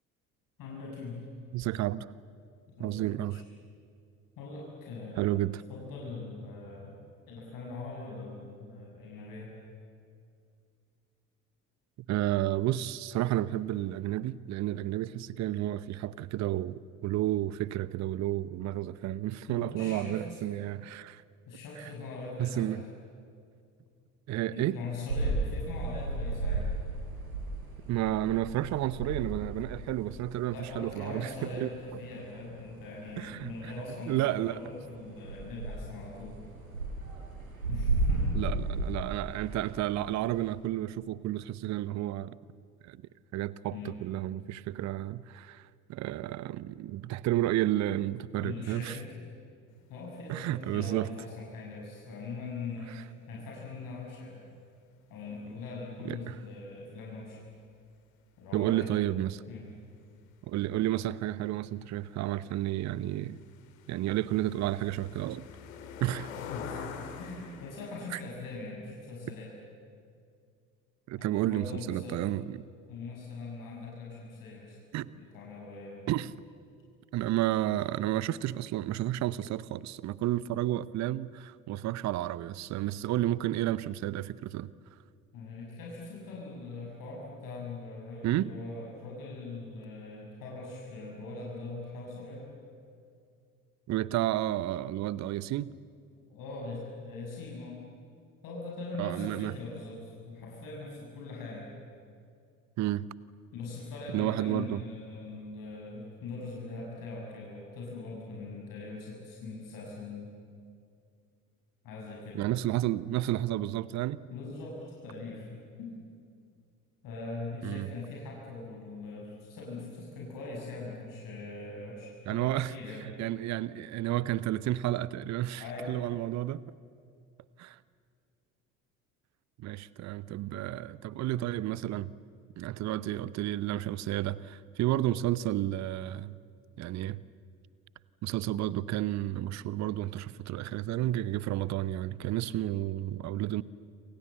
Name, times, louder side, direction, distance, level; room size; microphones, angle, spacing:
voice 1, 0.6-1.2 2.8-3.4 4.4-5.3 5.7-6.9 7.3-9.5 19.5-20.4 21.5-22.8 24.5-26.7 30.5-36.4 37.7-38.4 43.7-44.0 48.4-49.1 49.9-54.4 55.1-57.4 58.4-58.9 59.5-59.7 66.5-69.5 71.2-72.2 72.9-74.8 75.1-76.1 85.3-92.5 96.3-97.8 98.4-101.7 103.5-110.3 111.8-112.5 114.3-116.0 117.0-123.0 125.6-125.9, left 3 dB, 50° left, 6.7 m, -41 dB
voice 2, 1.5-2.1 2.8-3.4 5.2-5.6 12.1-21.2 21.8-21.9 22.4-22.8 24.3-24.8 27.9-31.7 33.2-33.7 34.1-34.6 38.3-42.4 42.8-43.0 43.3-49.0 50.3-51.1 52.9-53.0 56.0-56.3 58.5-59.4 60.4-63.4 63.9-65.4 66.0-66.3 68.1-68.2 71.1-72.6 74.9-75.1 76.1-76.3 77.1-84.7 88.2-88.5 93.9-95.7 99.0-99.5 102.8-103.1 104.1-104.8 112.3-114.2 117.6-117.9 122.3-122.7 123.0-126.6 127.6-127.8 129.6-132.1 132.6-136.4 136.8-137.2 138.2-143.6, right 14 dB, 40° right, 0.8 m, -31 dB
sound 1, 25.1-40.5, right 2 dB, 80° right, 4.5 m, -35 dB
sound 2, 60.3-60.4 60.6-68.3, left 6 dB, 70° left, 2.6 m, -45 dB
28.5 x 26.0 x 7.9 m
figure-of-eight pair, 55°, 42 cm